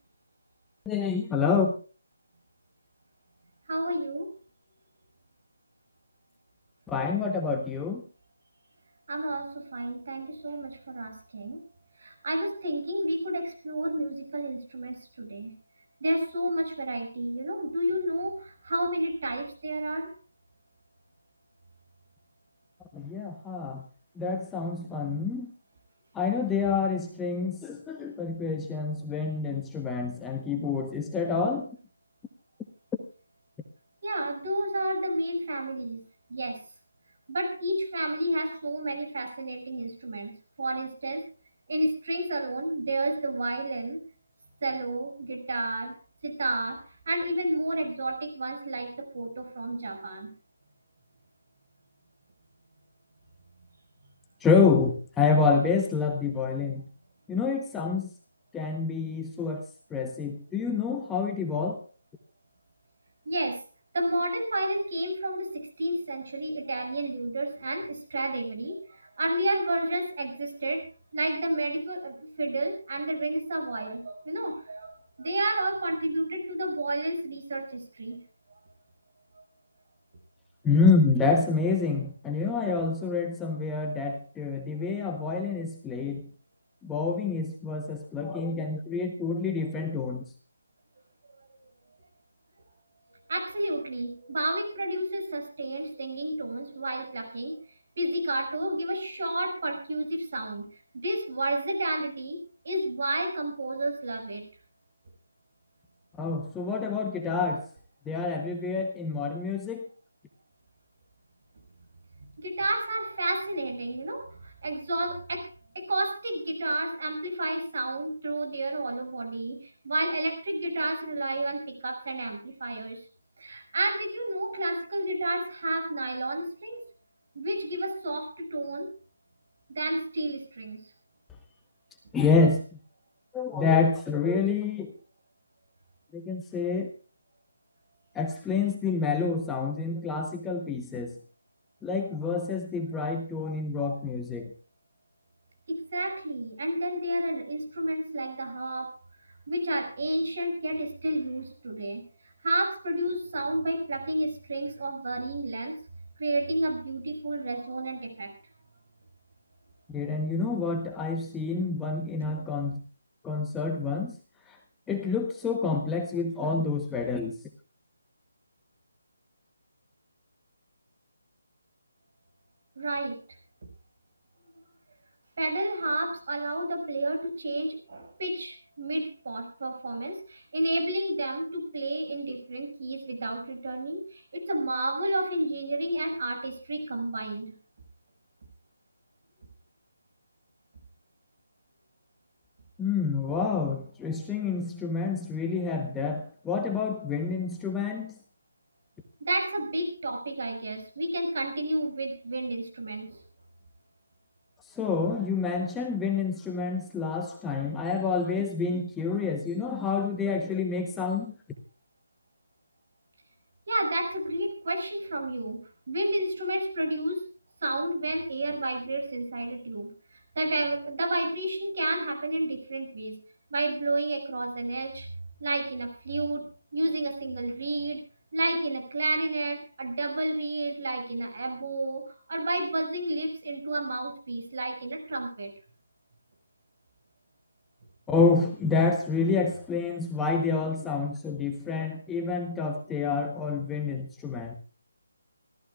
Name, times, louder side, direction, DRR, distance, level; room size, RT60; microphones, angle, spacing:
voice 1, 0.9-1.7 6.9-8.0 22.9-23.8 24.2-25.5 26.1-31.7 54.4-56.8 57.3-58.1 58.5-61.8 80.6-86.3 86.8-90.2 106.2-107.7 108.1-109.9 132.1-132.6 133.3-134.9 136.1-136.9 138.1-141.2 141.8-144.5 159.9-162.8 163.2-164.2 164.5-164.6 164.9-167.3 192.8-198.2 204.7-211.3 238.1-244.5, left 4 dB, 5° left, 2 dB, 1.0 m, -28 dB
voice 2, 3.7-4.3 9.1-11.6 12.0-15.5 16.0-20.1 34.0-36.0 36.3-36.6 37.3-41.2 41.7-44.0 44.6-46.0 46.2-50.3 63.2-63.6 63.9-78.2 93.3-97.6 98.0-100.7 100.9-104.5 112.4-115.5 115.7-123.0 123.4-126.8 127.3-128.9 129.7-130.8 145.7-149.0 149.5-155.8 156.2-158.3 172.8-173.2 175.4-187.5 199.2-203.2 213.7-217.2 217.6-223.2 223.5-225.1 225.4-228.0 228.3-235.5, right 1 dB, 50° right, 4 dB, 6.0 m, -31 dB
28.0 x 14.5 x 2.4 m, 0.35 s
hypercardioid pair, 175°, 0 cm